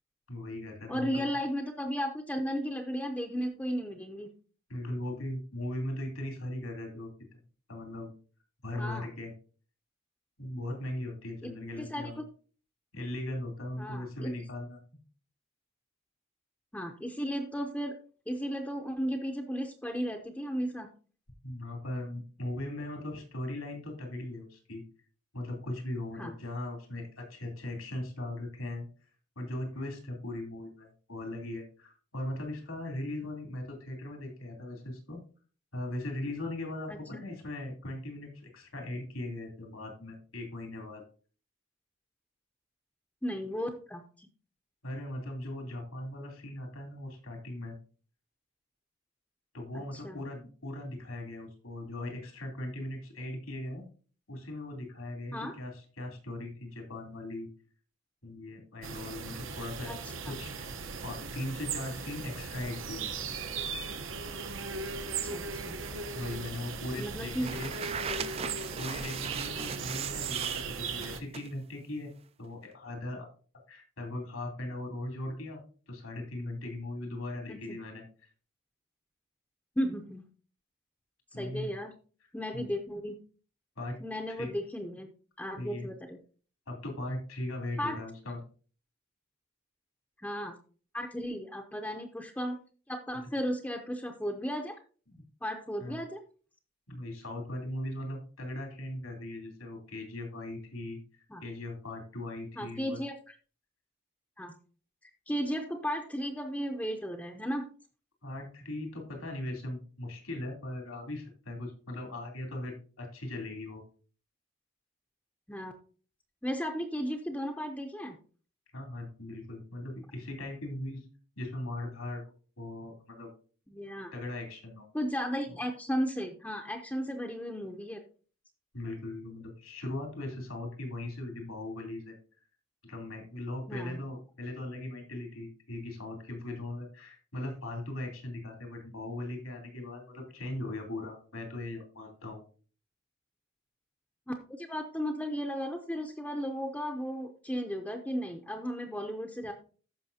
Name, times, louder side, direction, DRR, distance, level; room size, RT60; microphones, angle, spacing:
voice 1, 0.3-1.3 4.7-7.1 7.7-8.1 8.6-9.3 10.4-12.2 12.9-14.8 21.4-24.8 25.3-28.8 29.3-35.2 35.7-41.0 44.8-47.8 49.5-53.9 54.3-57.5 58.2-59.9 60.2-60.7 61.0-63.1 66.1-67.7 68.8-72.1 72.4-73.3 73.7-75.6 75.9-78.1 81.3-81.7 82.5-82.7 83.8-84.0 84.3-84.5 85.6-85.9 86.7-88.4 95.1-95.2 95.8-96.0 96.9-101.0 101.4-103.0 108.2-113.8 118.7-121.0 121.4-122.2 122.6-123.3 124.1-124.8 128.7-132.1 132.8-142.4, left 1 dB, 90° left, 1 dB, 3.2 m, -39 dB
voice 2, 0.9-4.3 8.7-9.1 11.4-11.5 11.8-12.1 13.8-14.3 16.7-18.0 18.3-20.9 26.2-26.3 36.9-37.2 43.2-44.3 49.7-50.2 55.3-55.5 59.9-60.1 65.2-65.8 67.0-67.5 68.1-68.2 77.5-77.8 79.8-80.2 81.3-81.9 82.3-83.2 84.0-85.1 85.4-86.2 87.8-88.0 90.2-90.6 90.9-92.6 92.9-94.8 95.4-96.2 101.3-101.4 102.6-103.3 104.4-104.5 105.0-107.7 115.5-115.7 116.4-118.2 123.7-124.1 124.9-128.0 133.7-134.0 144.3-149.5, equal, 5° left, 3 dB, 0.6 m, -35 dB
sound 1, 58.8-71.2, right 5 dB, 70° right, 0.9 m, -38 dB
sound 2, 67.4-70.6 71.0-71.5, right 7 dB, 30° right, 0.3 m, -39 dB
14.5 x 5.7 x 2.8 m, 0.39 s
head